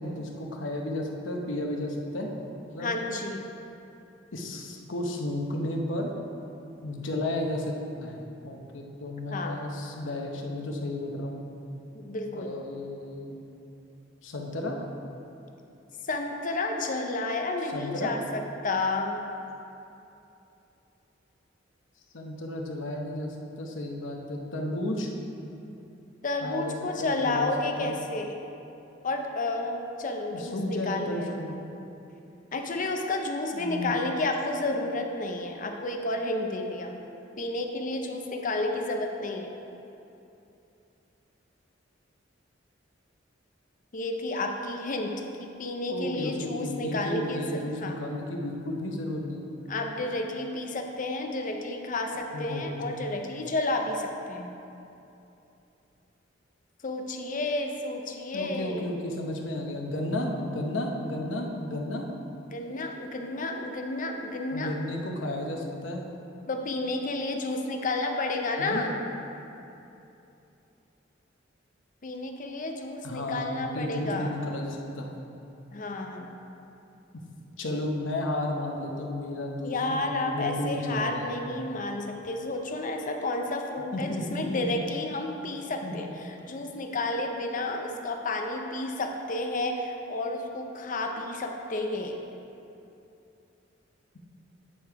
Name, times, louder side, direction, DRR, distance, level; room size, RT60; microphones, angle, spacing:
voice 1, 0.0-2.3 2.7-2.9 4.3-6.1 6.8-7.7 8.0-11.4 12.3-13.4 14.2-14.8 17.7-18.1 22.1-25.1 26.4-27.5 27.8-27.9 30.3-31.5 33.5-33.9 45.9-49.5 52.3-53.0 58.3-62.0 64.5-66.0 68.6-68.8 73.0-75.1 77.6-81.3 83.9-84.9 85.8-86.0, left 1 dB, 75° left, 1 dB, 0.9 m, -33 dB
voice 2, 2.8-3.5 9.3-9.6 11.9-12.6 16.0-19.2 26.2-28.4 29.0-31.4 32.5-37.0 37.4-39.5 43.9-45.1 45.4-48.0 49.7-54.5 56.8-58.9 62.5-64.7 66.5-69.0 72.0-74.5 75.7-76.4 79.6-92.2, left 2 dB, 45° left, 4 dB, 0.6 m, -31 dB
8.7 x 5.4 x 4.7 m, 2.8 s
head